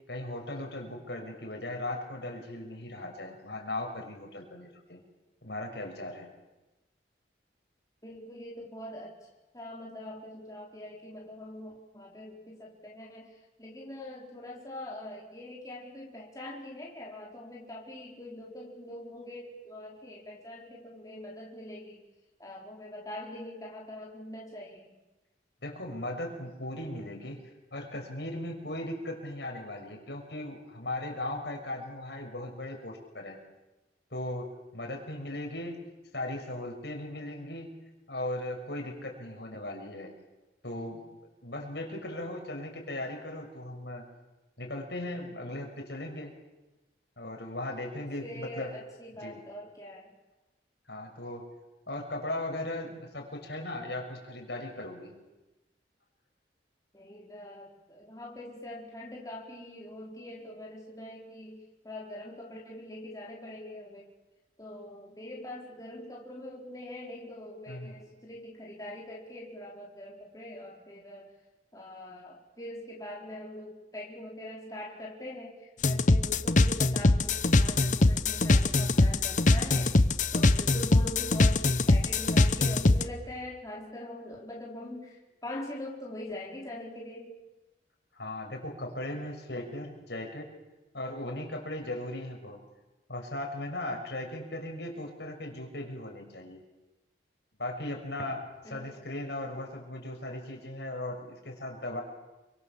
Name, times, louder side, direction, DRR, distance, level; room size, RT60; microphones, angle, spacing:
voice 1, 0.1-5.0 5.4-6.3 25.6-27.4 27.7-33.4 34.1-35.9 36.1-37.7 38.1-40.1 40.6-41.0 41.4-44.0 44.6-46.3 47.2-48.7 49.2-49.4 50.9-51.5 51.9-55.1 67.7-68.0 88.1-90.5 90.9-92.6 93.1-96.6 97.6-102.0, left 1 dB, 70° left, 2 dB, 6.1 m, -37 dB
voice 2, 8.0-9.2 9.5-22.0 22.4-24.9 48.2-50.1 56.9-64.1 64.6-71.3 71.7-80.0 80.3-87.4 98.6-99.0, left 1 dB, 20° left, -4 dB, 4.6 m, -43 dB
sound 1, 75.8-83.0, left 2 dB, 45° left, 0.9 m, -23 dB
29.0 x 24.5 x 7.4 m, 1.1 s
head